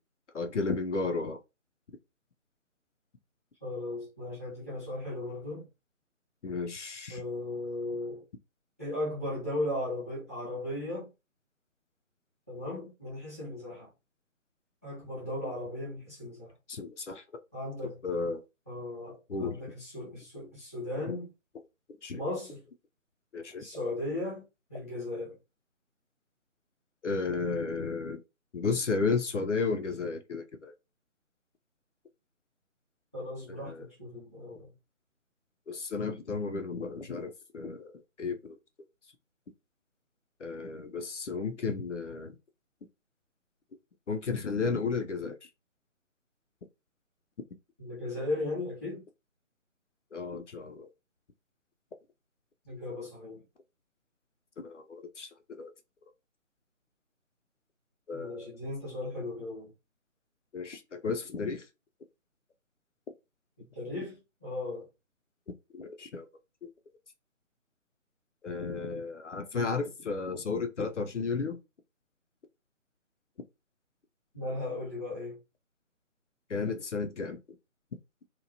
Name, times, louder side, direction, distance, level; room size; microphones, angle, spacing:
voice 1, 0.3-1.4 6.4-7.2 16.7-17.2 17.8-18.4 19.3-19.6 22.0-22.2 23.3-23.6 27.0-28.2 28.5-30.7 33.5-33.8 35.7-37.9 38.2-38.6 40.4-42.4 44.1-45.4 50.1-50.9 54.6-55.7 58.1-58.5 60.5-61.6 65.7-66.3 66.6-66.7 68.4-71.6 76.5-77.4, left 4 dB, 60° left, 0.5 m, -33 dB
voice 2, 3.6-5.7 7.1-8.2 8.8-11.1 12.5-13.9 14.8-16.5 17.5-18.0 18.7-21.3 22.1-22.6 23.6-25.4 33.1-34.7 47.8-49.1 52.6-53.4 58.1-59.7 63.6-64.9 74.3-75.4, left 2 dB, 10° right, 0.7 m, -36 dB
2.8 x 2.1 x 2.6 m
figure-of-eight pair, 150°, 41 cm